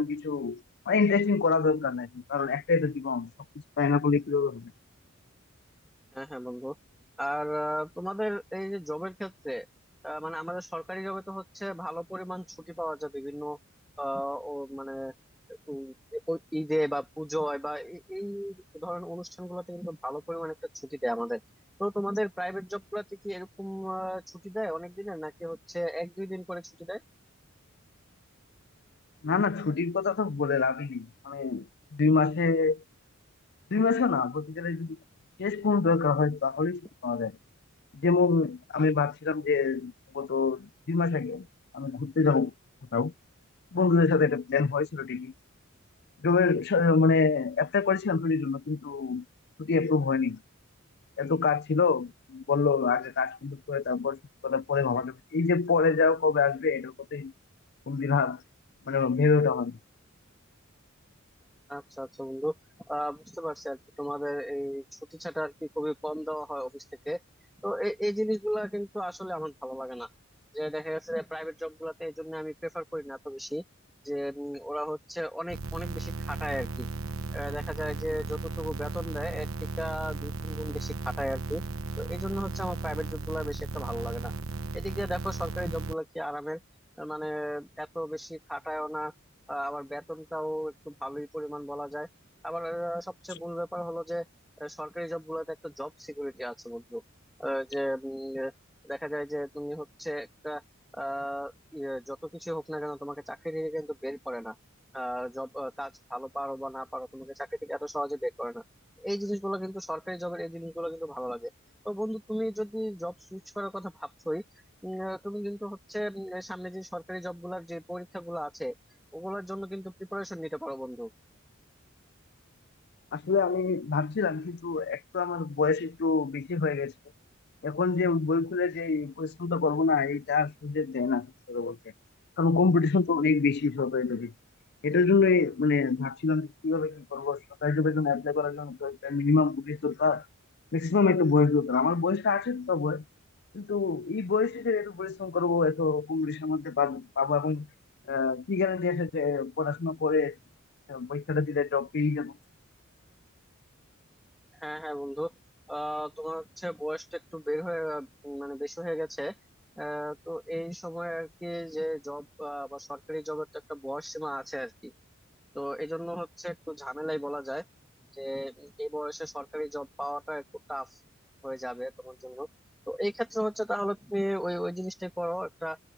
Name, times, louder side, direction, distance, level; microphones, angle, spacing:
voice 1, 0.0-3.3 3.8-4.7 29.2-31.7 31.9-32.8 33.7-35.0 35.4-37.3 38.0-41.5 41.7-42.5 42.9-43.1 43.7-45.3 46.2-49.2 49.6-50.4 51.2-57.3 57.9-58.4 58.9-59.8 123.1-126.9 127.6-131.8 132.4-134.3 134.8-140.3 140.7-143.0 143.5-147.7 148.1-150.4 150.9-152.3, left 4 dB, 50° left, 0.5 m, -26 dB
voice 2, 6.1-6.7 7.2-9.6 10.0-13.6 14.0-15.1 15.7-21.4 21.8-27.0 61.7-62.5 62.9-67.2 67.6-70.1 70.5-73.6 74.0-76.9 77.3-79.5 79.8-81.6 82.0-84.3 84.7-86.6 87.0-89.1 89.5-92.1 92.4-94.2 94.6-97.0 97.4-98.5 98.8-100.6 100.9-104.5 104.9-108.6 109.0-111.5 111.8-114.4 114.8-118.7 119.1-121.1 154.6-155.3 155.7-159.3 159.8-164.9 165.5-167.6 168.1-170.4 170.7-170.9 171.4-172.5 172.9-175.8, equal, ahead, 1.6 m, -35 dB
sound 1, 75.5-85.9, right 3 dB, 80° right, 1.0 m, -36 dB
head